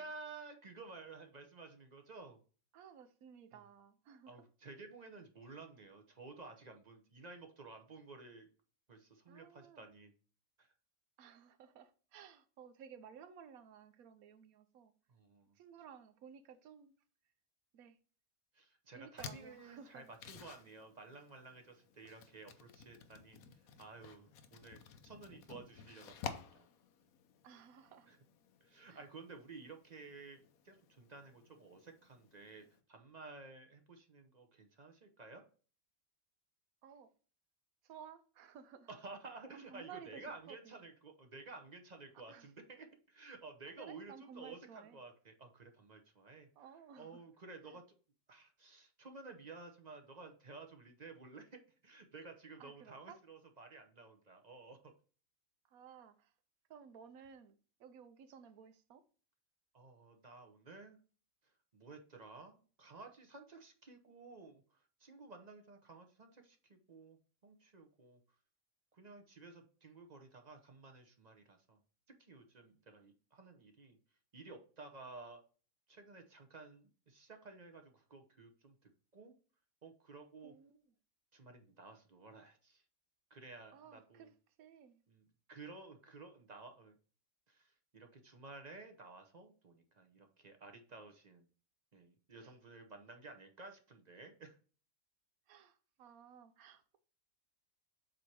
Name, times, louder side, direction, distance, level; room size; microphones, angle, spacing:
voice 1, 0.0-2.4 3.5-3.6 4.3-8.5 8.9-10.1 10.6-10.7 15.1-15.6 18.5-26.7 28.1-28.2 28.6-35.4 38.9-46.5 47.0-48.0 48.3-54.9 59.7-61.0 61.7-68.2 68.9-71.8 72.2-74.0 74.3-75.4 75.9-79.3 79.8-80.5 81.3-82.8 83.3-84.3 85.1-86.9 87.5-91.5 91.9-94.6, right 3 dB, 40° right, 0.7 m, -54 dB
voice 2, 2.7-4.4 9.3-9.9 11.2-14.9 15.5-16.9 17.7-18.0 18.9-20.1 27.4-28.1 28.9-29.1 36.8-37.1 37.8-38.9 39.5-40.8 42.3-42.5 43.8-45.0 46.6-47.2 47.6-47.8 52.6-53.2 55.6-56.3 56.7-57.5 57.8-59.0 80.4-80.9 83.7-84.3 84.6-85.0 92.4-92.5 95.5-97.0, right 7 dB, 85° right, 1.1 m, -56 dB
sound 1, 19.2-32.8, left 7 dB, 85° left, 1.2 m, -53 dB
7.6 x 2.9 x 4.6 m
omnidirectional pair, 1.5 m